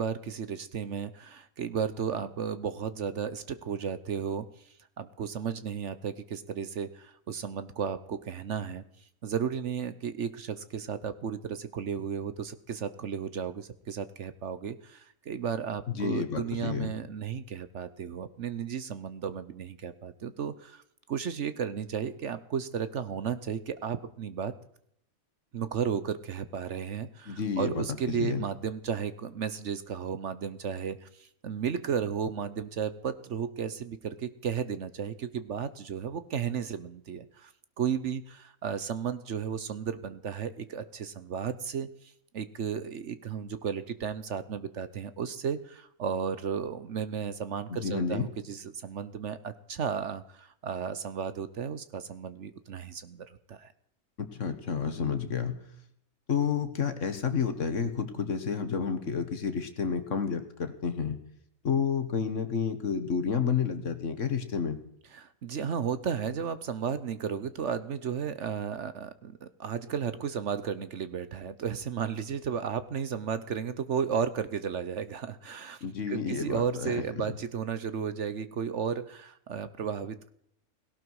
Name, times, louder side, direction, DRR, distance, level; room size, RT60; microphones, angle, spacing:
voice 1, 0.0-4.4 5.0-8.8 9.2-20.8 21.1-24.5 25.5-37.5 37.8-53.7 65.1-80.3, right 7 dB, 60° right, 13 dB, 1.1 m, -34 dB
voice 2, 15.9-16.9 27.3-28.4 47.7-48.3 54.3-55.5 56.3-61.2 61.6-64.8 75.8-77.0, left 6 dB, 60° left, 9 dB, 1.8 m, -30 dB
17.5 x 17.5 x 4.8 m, 0.70 s
omnidirectional pair, 1.5 m